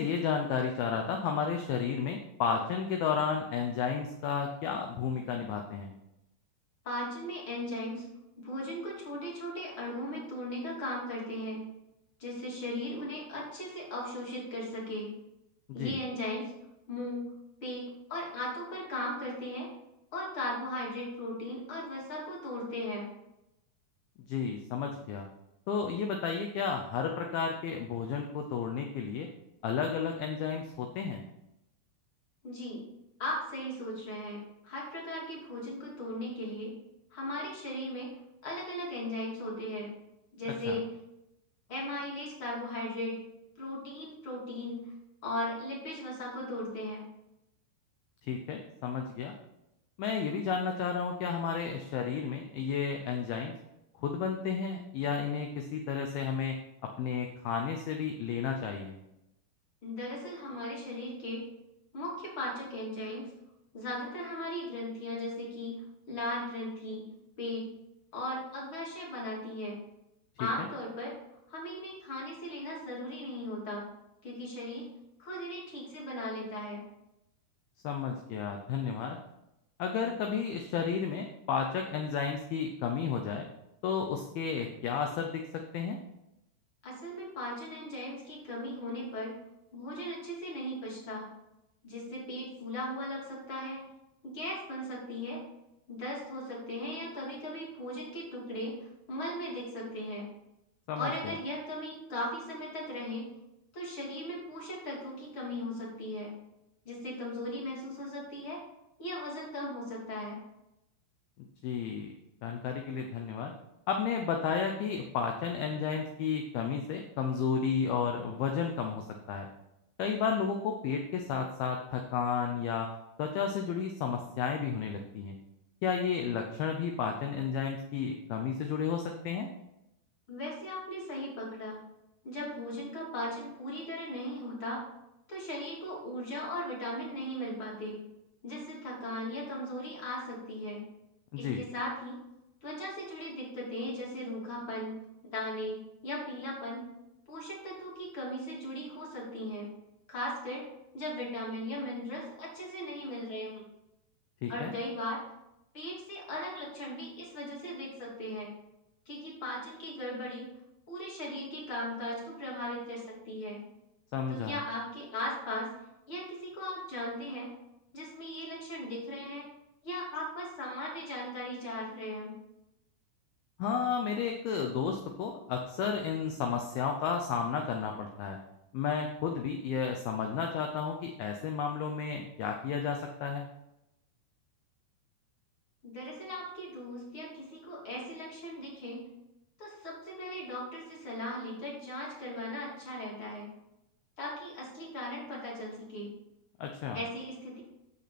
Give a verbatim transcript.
ये जानकारी चाह रहा था, हमारे शरीर में पाचन के दौरान एंजाइम्स का क्या भूमिका निभाते हैं? पाचन में एंजाइम्स भोजन को छोटे छोटे अणुओं में तोड़ने का काम करते हैं, जिससे शरीर उन्हें अच्छे से अवशोषित कर सके। जी। ये एंजाइम्स मुंह, पेट और आंतों पर काम करते हैं और कार्बोहाइड्रेट, प्रोटीन और वसा को तोड़ते हैं। जी, समझ गया। तो ये बताइए, क्या हर प्रकार के भोजन को तोड़ने के लिए अलग-अलग एंजाइम्स होते हैं? जी, आप सही सोच रहे हैं। हर प्रकार के भोजन को तोड़ने के लिए हमारे शरीर में अलग-अलग एंजाइम्स होते हैं, जैसे अच्छा। एमाइलेज कार्बोहाइड्रेट, प्रोटीन प्रोटीन और लिपिड वसा को तोड़ते हैं। ठीक है, समझ गया। मैं ये भी जानना चाह रहा हूँ, क्या हमारे शरीर में ये एंजाइम्स खुद बनते हैं या इन्हें किसी तरह से हमें अपने खाने से भी लेना चाहिए? दरअसल हमारे शरीर के मुख्य पाचक एंजाइम्स ज्यादातर हमारी ग्रंथियां जैसे कि लार ग्रंथि, पेट और अग्नाशय बनाती है। ठीक है। आमतौर पर हमें इन्हें खाने से लेना जरूरी नहीं होता, क्योंकि शरीर खुद इन्हें ठीक से बना लेता है। समझ गया, धन्यवाद। अगर कभी शरीर में पाचक एंजाइम्स की कमी हो जाए, तो उसके क्या असर दिख सकते हैं? असल में पाचन एंजाइम्स की कमी होने पर भोजन अच्छे से नहीं पचता, जिससे पेट फूला हुआ लग सकता है, गैस बन सकती है, दस्त हो सकते हैं या कभी-कभी भोजन के टुकड़े मल में दिख सकते हैं। समझ और अगर गया। यह कमी काफी समय तक रहे, तो शरीर में पोषक तत्वों की कमी हो सकती है, जिससे कमजोरी महसूस हो सकती है या वजन कम हो सकता है। जी, जानकारी के लिए धन्यवाद। आपने बताया कि पाचन एंजाइम्स की कमी से कमज़ोरी और वज़न कम हो सकता है। कई बार लोगों को पेट के साथ-साथ थकान या त्वचा से जुड़ी समस्याएं भी होने लगती हैं। क्या ये लक्षण भी पाचन एंजाइम्स की कमी से जुड़े हो सकते हैं? वैसे आपने सही पकड़ा। जब भोजन का पाचन पूरी तरह नहीं होता, तो शरीर को ऊर्जा और विटामिन नहीं मिल पाते, जिससे थकान या कमजोरी आ सकती है। जी। इसके साथ ही त्वचा से जुड़ी दिक्कतें जैसे रूखापन, दाने या पीलापन पोषक तत्वों की कमी से जुड़ी हो सकती हैं, खासकर जब विटामिन या मिनरल्स अच्छे से नहीं मिल रहे हों। ठीक और है। कई बार पेट से अलग लक्षण भी इस वजह से दिख सकते हैं, क्योंकि पाचन की गड़बड़ी पूरे शरीर के कामकाज को प्रभावित कर सकती है। तो समझा। क्या आपके आसपास या किसी को आप जानते हैं जिसमें ये लक्षण दिख रहे हैं, या आप बस सामान्य जानकारी चाह रहे हैं? हाँ, मेरे एक दोस्त को अक्सर इन समस्याओं का सामना करना पड़ता है। मैं खुद भी यह समझना चाहता हूँ कि ऐसे मामलों में क्या किया जा सकता है। दरअसल आपके दोस्त या किसी को ऐसे लक्षण दिखें, तो सबसे पहले डॉक्टर से सलाह लेकर जांच करवाना अच्छा रहता है, ताकि असली कारण पता चल सके। अच्छा। ऐसी स्थिति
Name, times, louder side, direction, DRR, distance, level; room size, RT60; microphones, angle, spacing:
voice 1, 0.0-5.9 15.8-16.0 24.3-25.3 25.7-29.3 29.6-31.2 40.7-40.8 48.3-49.3 50.0-53.5 54.0-56.6 56.8-58.9 70.6-70.7 77.8-79.2 79.8-83.5 83.8-85.4 85.7-86.0 100.9-101.3 111.6-112.1 112.4-113.5 113.9-119.5 120.0-122.9 123.2-125.3 125.8-129.5 141.3-141.6 154.4-154.7 164.1-164.6 173.6-178.4 178.7-183.5 196.6-197.0, left 6 dB, 75° left, 3 dB, 2.5 m, -32 dB
voice 2, 6.8-8.1 8.4-11.6 12.2-15.1 15.7-16.5 16.9-17.3 17.6-19.7 20.1-23.1 32.4-32.8 33.2-36.8 37.1-38.1 38.4-39.9 40.4-40.8 41.7-43.2 43.6-44.9 45.2-47.1 59.8-61.5 61.9-63.3 63.7-67.1 67.4-67.7 68.1-69.8 70.4-71.2 71.5-73.8 74.2-74.9 75.2-76.8 86.8-89.4 89.7-91.3 91.8-93.9 94.2-95.5 95.9-100.3 101.0-103.3 103.7-106.3 106.9-108.6 109.0-110.4 130.3-131.8 132.2-134.8 135.3-138.0 138.4-140.8 141.4-142.2 142.6-144.9 145.3-146.8 147.3-149.7 150.1-150.7 150.9-153.6 154.5-155.2 155.7-158.5 159.1-160.5 160.9-163.6 164.3-165.7 166.1-167.5 167.9-169.5 169.8-172.4 185.8-189.1 189.6-193.5 194.2-196.1 196.9-197.6, left 1 dB, 30° left, -3 dB, 3.5 m, -38 dB
11.5 x 7.1 x 4.3 m, 0.86 s
omnidirectional pair, 4.9 m